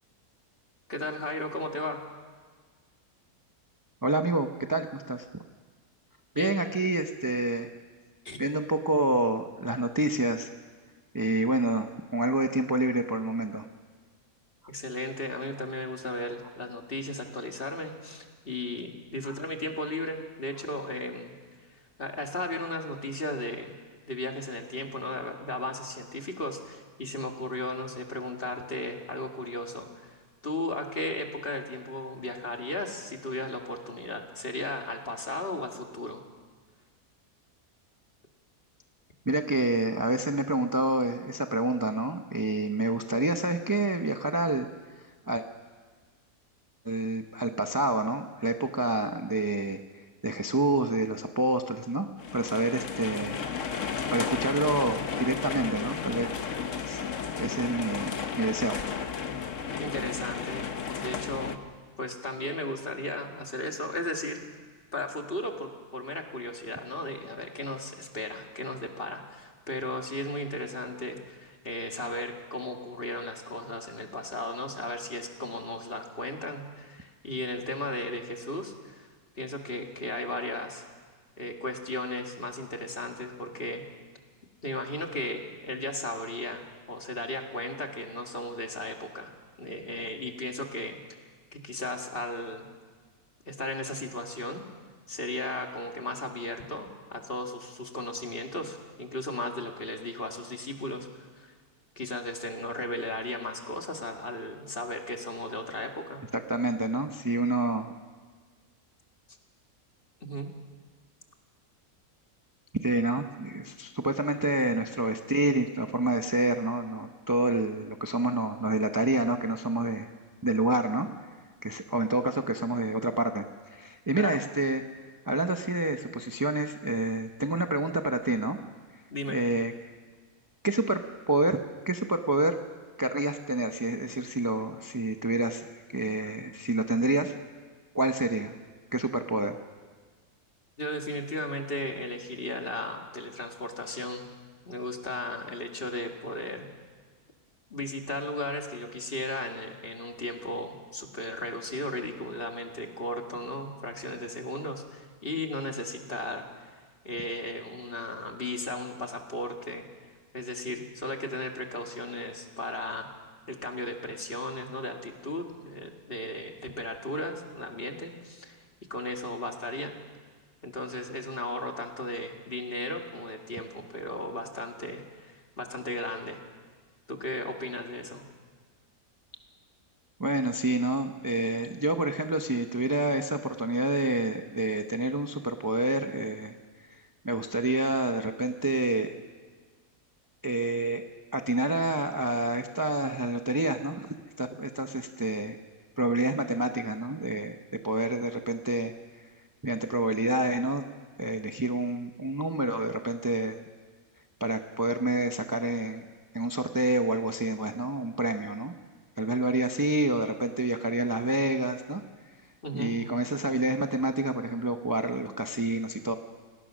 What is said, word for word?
¿Qué tal, Jairo? ¿Cómo te va? Hola amigo, ¿qué tal? ¿Cómo estás? Bien, aquí este, viendo un poco las noticias y bueno, con algo de tiempo libre por el momento. Excelente. A mí también me gusta ver las noticias, actualizarme y disfrutar mi tiempo libre. De hecho, eh, a- estaba viendo unas noticias de, de viajes en el tiempo, ¿no? De, de avances científicos y se me ocurrió, no sé, preguntarte algo curioso. ¿Tú a qué época del tiempo viajarías si tuvieras la oportunidad? ¿Sería al pasado o al futuro? Mira que a veces me he preguntado e- esa pregunta, ¿no? Y me gustaría, ¿sabes qué? Viajar al, al, al pasado, ¿no? La época de, de Jesús, de los apóstoles, ¿no? Para saber, este, para escucharlo directamente, ¿no? Tal vez ese es mi, mi deseo. Qué interesante. De hecho, pues también me gustaría hacer eso. Es decir, para futuro, por, por mera curiosidad, ¿no? De a ver qué nos espera, qué nos depara. Pero sí es muy interesante eh, saber cómo ocurrieron las cosas en el pasado, ¿no? Saber si es como nos las cuentan. Y en el tema de, de Jesús, pienso que, que hay varias eh, cuestiones más interesantes porque me imagino que él ya sabría o se daría cuenta que no somos de esa época. Eh, eh, y pienso que, que quizás al estar en esa situación sería como que más abierto a todos sus, sus conocimientos, incluso más de lo que les dijo a sus discípulos. Quizás este nos revelaría más cosas al, al saber que somos de otra época. Exactamente, ¿no? Si uno, Ujú. sí, ¿no? Supuestamente nuestro vestir y la forma de ser, ¿no? No, todo el- lo que somos nos, nos delataría, ¿no? Que no somos de, del lugar, ¿no? Que, s- o en todo caso que somos de otra parte. Y mira, Claro. este, hablando así de suposiciones, eh, tengo una pregunta para ti, ¿no? Dime. Eh, ¿qué superpoder, qué superpoder querrías tener? Si, es decir, si lo, si tuvieras, que, si lo tendrías, ¿cuál sería? ¿Qué superpoder? Yo definitivamente elegiría la teletransportación. Me gusta el hecho de poder visitar lugares que yo quisiera en, en un tiempo súper reducido, ridículamente corto, ¿no? Fracciones de segundos. Y no necesitar eh, una visa, un pasaporte. Es decir, solo hay que tener precauciones para el cambio de presiones, ¿no? De altitud, de, de temperaturas, del ambiente. Y con eso bastaría. Entonces es un ahorro tanto de dinero como de tiempo, pero bastante, bastante grande. ¿Tú qué opinas de eso? Bueno, sí, ¿no? Eh, yo, por ejemplo, si tuviera esa oportunidad de, de tener un superpoder, eh, me gustaría de repente eh, atinar a, a estas loterías, ¿no? Estas, estas este, probabilidades matemáticas, ¿no? De, de poder de repente, mediante probabilidades, ¿no? Eh, elegir un, un número de repente para poderme sacar en, en un sorteo o algo así, pues, ¿no? Un premio, ¿no? Tal vez lo haría así, o de repente viajaría a Las Vegas, ¿no? Y con Ujú. esas habilidades matemáticas, por ejemplo, jugar los casinos y todo.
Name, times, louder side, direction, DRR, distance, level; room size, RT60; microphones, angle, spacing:
voice 1, 0.9-2.0 6.3-6.7 8.3-8.4 14.7-21.4 22.0-23.8 24.1-30.2 30.4-36.2 59.8-60.7 61.0-61.6 62.0-64.4 64.9-79.1 79.4-80.8 81.4-83.8 84.6-89.3 89.6-91.0 91.5-92.7 93.5-94.6 95.1-101.1 101.4-101.5 102.0-106.2 110.2-110.5 124.2-124.4 129.1-129.4 140.8-144.3 144.7-146.7 147.7-156.5 157.0-159.8 160.3-163.1 163.5-168.6 168.9-170.0 170.6-176.4 177.1-178.2 212.6-212.9, left 1 dB, 35° left, 3 dB, 2.1 m, -35 dB
voice 2, 4.0-5.2 6.4-7.7 8.4-10.5 11.1-13.7 19.3-19.4 39.3-44.7 45.3-45.4 46.8-52.1 52.3-53.4 54.1-56.3 56.8-57.0 57.4-58.8 106.5-107.9 112.8-120.1 120.4-121.1 121.6-123.4 123.7-124.8 125.3-128.6 129.3-129.9 130.6-131.0 131.3-131.6 131.9-132.6 133.0-137.4 137.9-138.5 138.9-139.6 180.2-186.6 186.9-187.0 187.2-189.1 190.4-191.0 191.3-195.6 196.0-197.6 197.8-198.9 199.6-200.8 201.2-203.6 204.4-206.1 206.3-208.7 209.2-212.0 212.7-216.1, right 2 dB, 20° right, 6 dB, 0.5 m, -28 dB
sound 1, 52.2-61.6, left 6 dB, 60° left, 1.3 m, -33 dB
28.5 x 18.5 x 6.3 m, 1.5 s
omnidirectional pair, 1.6 m